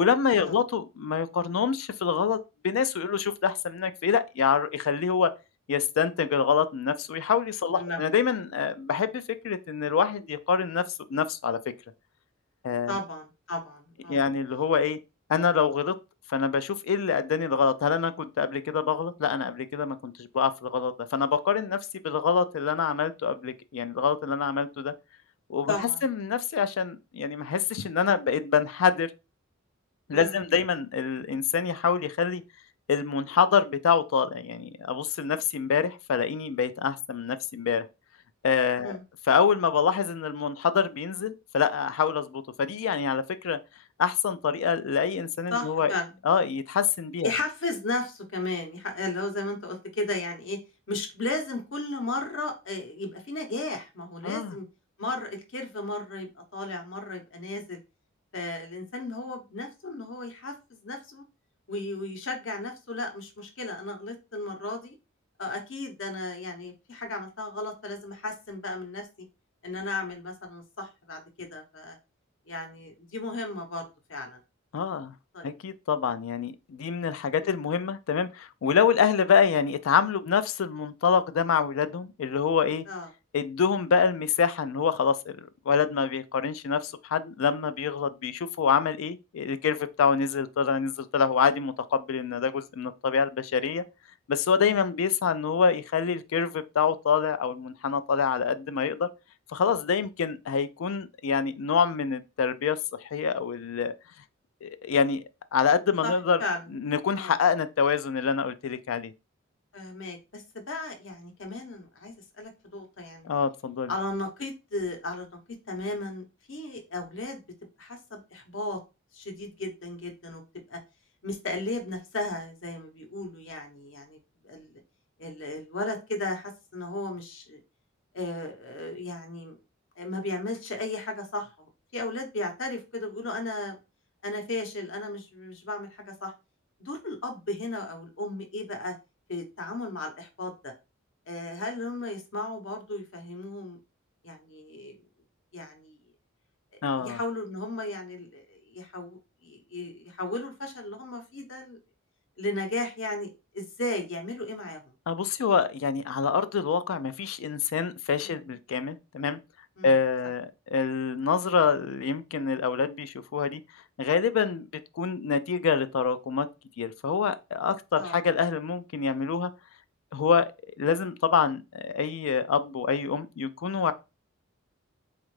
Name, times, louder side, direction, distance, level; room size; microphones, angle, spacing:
voice 1, 0.0-5.3 5.7-10.8 11.1-11.6 12.6-12.9 14.1-15.0 15.3-15.9 16.3-21.8 22.0-24.9 25.5-29.1 30.1-32.4 32.9-37.8 38.4-39.0 39.3-43.6 44.0-45.9 46.2-47.3 54.2-54.6 74.7-75.1 75.4-82.8 83.3-85.2 85.7-93.8 94.3-99.1 99.5-102.8 103.1-103.9 104.6-105.2 105.5-106.4 106.7-109.1 113.2-113.9 146.8-147.2 155.1-159.4 159.8-163.6 164.0-164.7 165.0-166.5 166.8-169.5 170.1-170.5 170.8-173.9, left 6 dB, 80° left, 0.4 m, -26 dB
voice 2, 12.9-14.3 25.7-26.0 30.1-30.4 38.8-39.0 45.5-46.1 46.3-46.4 47.2-50.6 50.9-54.7 55.0-57.8 58.3-61.2 61.7-64.9 65.4-69.1 69.6-72.0 72.5-74.4 75.3-75.5 77.4-77.5 82.9-83.1 94.6-94.7 106.0-106.1 106.4-106.7 107.2-107.3 109.7-113.3 113.9-115.4 115.7-117.4 117.8-118.8 119.1-120.4 120.7-120.8 121.2-124.2 124.4-124.8 125.2-127.6 128.1-129.6 130.0-133.8 134.2-136.3 136.8-139.0 139.3-140.7 141.3-143.8 144.2-145.0 145.5-146.0 146.9-151.8 152.4-153.3 153.5-154.9 158.2-158.4 159.8-159.9 168.0-168.2, left 2 dB, 65° left, 0.9 m, -35 dB
4.2 x 2.4 x 3.1 m
head